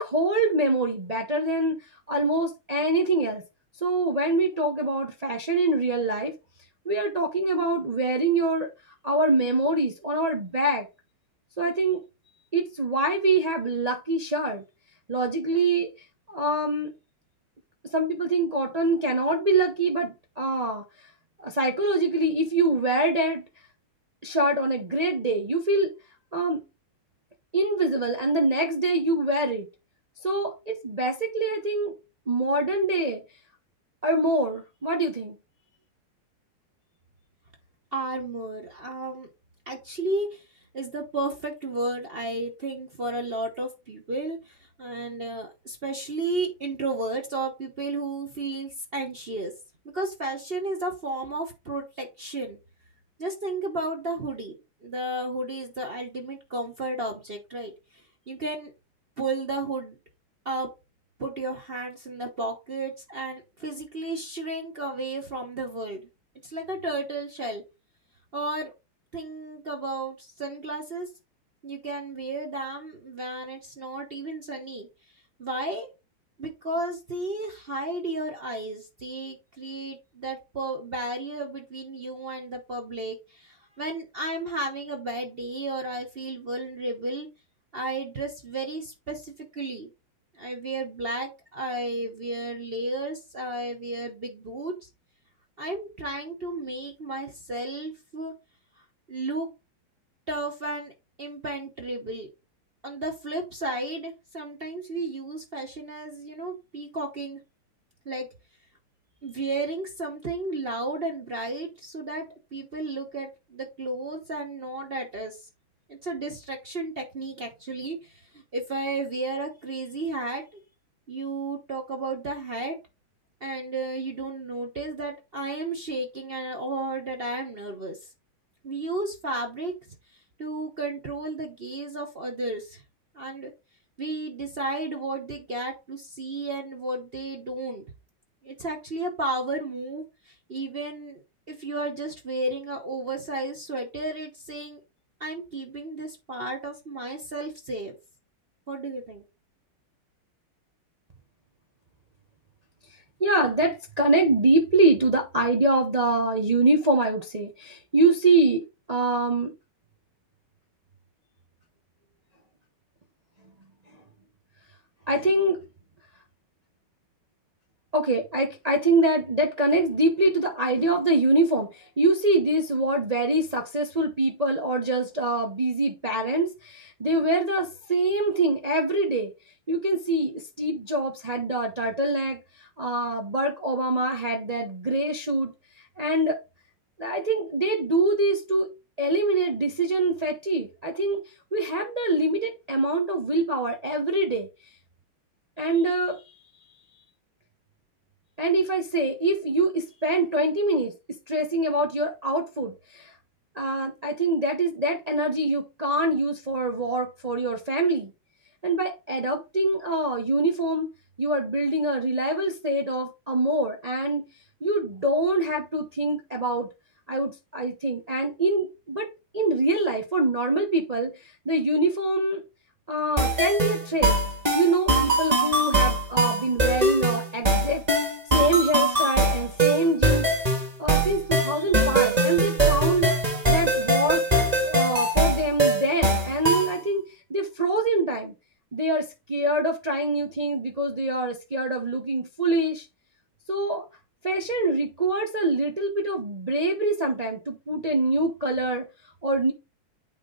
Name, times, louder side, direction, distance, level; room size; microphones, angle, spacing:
voice 1, 0.0-1.8 2.1-3.4 3.8-6.3 6.8-8.7 9.0-10.9 11.6-12.0 12.5-14.6 15.1-15.9 16.3-16.9 17.9-20.8 21.4-23.4 24.2-25.9 26.3-26.6 27.5-29.7 30.2-31.9 32.3-33.2 34.0-35.4 153.2-159.5 165.1-165.6 167.9-179.3 179.7-185.5 186.0-186.4 187.0-188.7 189.0-191.2 191.5-194.5 195.6-196.2 198.4-203.1 203.5-208.1 208.6-210.9 211.2-214.3 214.6-216.7 217.1-219.1 219.3-222.4 222.9-224.2 224.5-227.8 228.3-230.3 230.8-233.1 233.5-234.2 234.6-237.0 237.3-238.3 238.7-242.9 243.5-243.8 244.2-248.9 249.2-249.5, right 2 dB, 70° right, 0.3 m, -24 dB
voice 2, 37.9-39.3 39.7-40.4 40.7-49.5 49.9-52.6 53.2-54.5 54.8-58.7 59.2-60.0 60.4-60.7 61.2-66.1 66.4-67.6 68.3-68.7 69.1-71.1 71.6-74.9 75.4-75.9 76.4-87.3 87.7-89.9 90.3-94.9 95.6-98.3 99.1-99.5 100.3-100.9 101.2-102.3 102.8-107.4 108.0-108.3 109.2-115.5 115.9-120.6 121.1-122.8 123.4-128.1 128.6-129.7 130.4-132.8 133.1-133.5 134.0-137.8 138.4-141.2 141.5-144.8 145.2-147.9 148.7-149.2, right 2 dB, 45° right, 0.8 m, -33 dB
sound 1, 223.2-236.8, right 1 dB, 20° right, 1.9 m, -22 dB
8.8 x 3.6 x 3.8 m
omnidirectional pair, 2.3 m